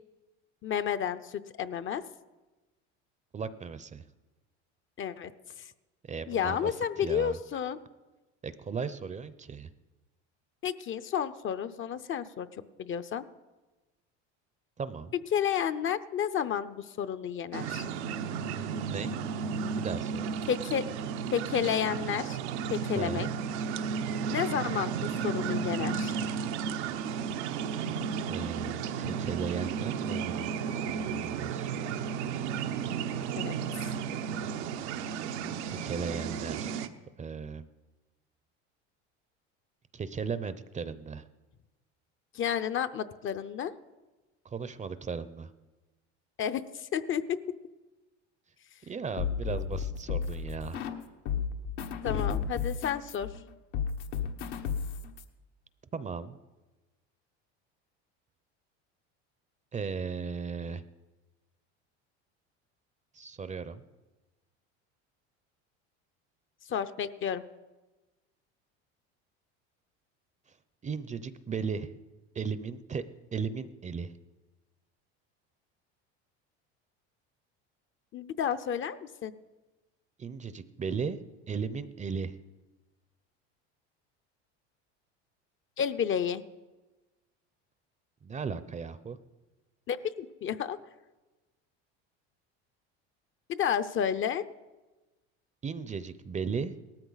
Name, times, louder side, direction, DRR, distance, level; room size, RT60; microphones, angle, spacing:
voice 1, 0.6-2.0 5.0-5.3 5.6-5.7 6.3-7.8 10.6-12.5 12.8-13.2 15.3-17.9 20.5-20.9 21.3-22.4 22.7-23.3 24.3-26.2 33.3-33.5 42.3-43.7 46.4-47.4 52.0-53.3 66.7-67.4 78.1-79.3 85.8-86.4 89.9-90.8 93.5-94.4, left 8 dB, 40° left, 12 dB, 0.7 m, -31 dB
voice 2, 3.3-4.0 6.1-6.7 7.0-7.4 8.4-9.7 14.8-15.1 18.9-19.1 19.8-20.3 22.9-23.3 28.3-31.7 35.6-36.8 37.2-37.7 39.9-41.2 44.4-45.5 48.8-50.9 55.9-56.4 59.7-60.8 63.1-63.8 70.8-71.9 72.3-73.0 73.3-74.1 80.2-81.2 81.5-82.3 88.2-89.2 95.6-96.8, right 5 dB, 20° right, 14 dB, 0.6 m, -36 dB
sound 1, 17.5-36.9, right 6 dB, 85° right, 0.9 m, -33 dB
sound 2, 49.2-51.0 51.2-55.2, left 7 dB, 75° left, 1.3 m, -33 dB
18.0 x 13.5 x 4.0 m, 1.1 s
supercardioid pair, 100°, 33 cm